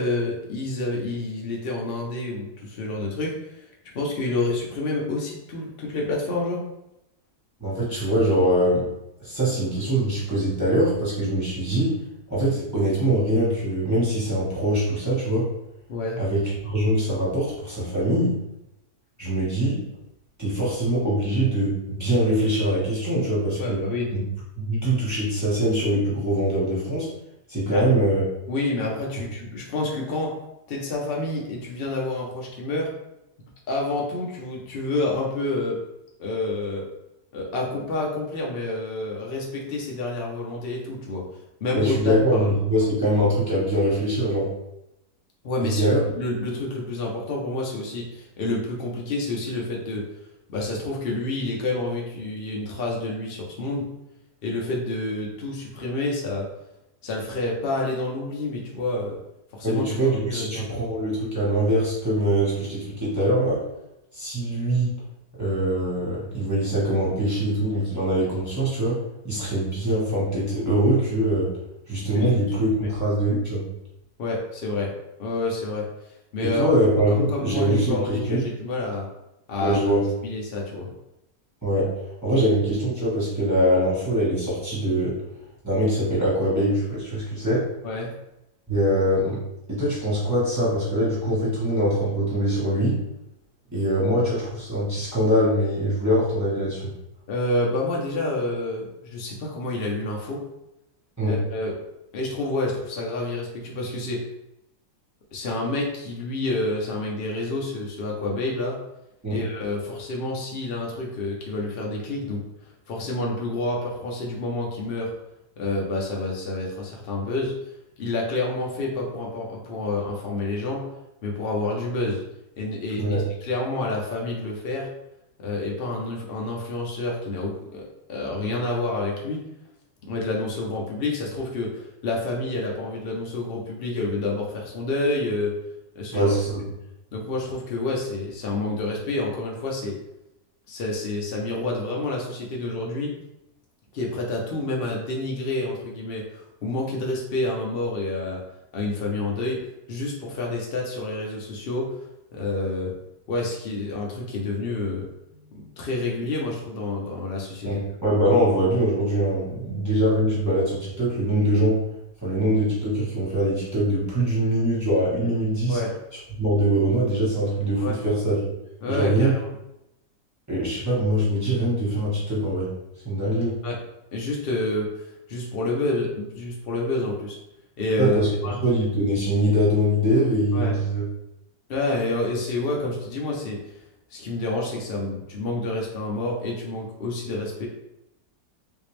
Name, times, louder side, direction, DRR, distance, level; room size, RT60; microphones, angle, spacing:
voice 1, 0.0-3.6 3.9-6.6 15.9-16.2 23.6-24.1 27.7-27.8 28.5-30.3 30.7-32.9 33.7-35.8 36.2-36.9 37.3-41.3 41.6-42.5 45.4-45.9 46.2-50.0 50.5-53.9 54.4-56.5 57.0-59.2 59.5-60.9 72.1-72.3 72.7-72.9 74.2-74.9 75.2-75.9 76.3-76.7 77.1-79.1 79.5-79.8 80.2-80.9 82.4-82.5 87.8-88.1 97.3-100.4 101.2-101.7 102.1-104.2 105.3-108.8 109.3-112.4 112.9-115.1 115.6-117.5 118.0-120.9 121.2-122.2 122.6-124.9 125.4-129.4 130.0-135.6 136.0-136.3 137.1-139.9 140.7-143.1 143.9-148.4 148.7-149.6 149.9-152.0 152.3-152.9 153.3-155.1 155.3-157.8 165.7-165.9 167.8-168.0 168.8-169.5 173.6-173.8 174.1-177.4 177.8-178.6 180.5-180.8 181.7-183.6 184.1-187.7, left 2 dB, 70° left, -1 dB, 0.5 m, -28 dB
voice 2, 7.6-8.8 9.2-11.9 12.3-15.5 16.2-18.4 19.2-19.8 20.4-23.8 24.1-24.2 24.6-27.1 27.5-28.2 41.7-44.5 45.6-46.0 59.6-63.6 64.1-64.9 65.4-69.0 69.2-71.5 71.9-73.7 76.4-78.4 79.6-80.0 81.6-81.9 82.2-85.2 85.6-87.7 88.7-89.4 89.7-93.0 93.7-96.9 101.2-101.4 109.2-109.4 123.0-123.2 136.1-136.6 157.6-161.8 162.2-165.8 166.4-168.3 168.9-169.3 170.5-172.7 173.0-173.6 178.0-181.0, right 1 dB, 10° right, -7 dB, 1.1 m, -23 dB
3.5 x 2.8 x 3.1 m, 0.87 s
omnidirectional pair, 1.8 m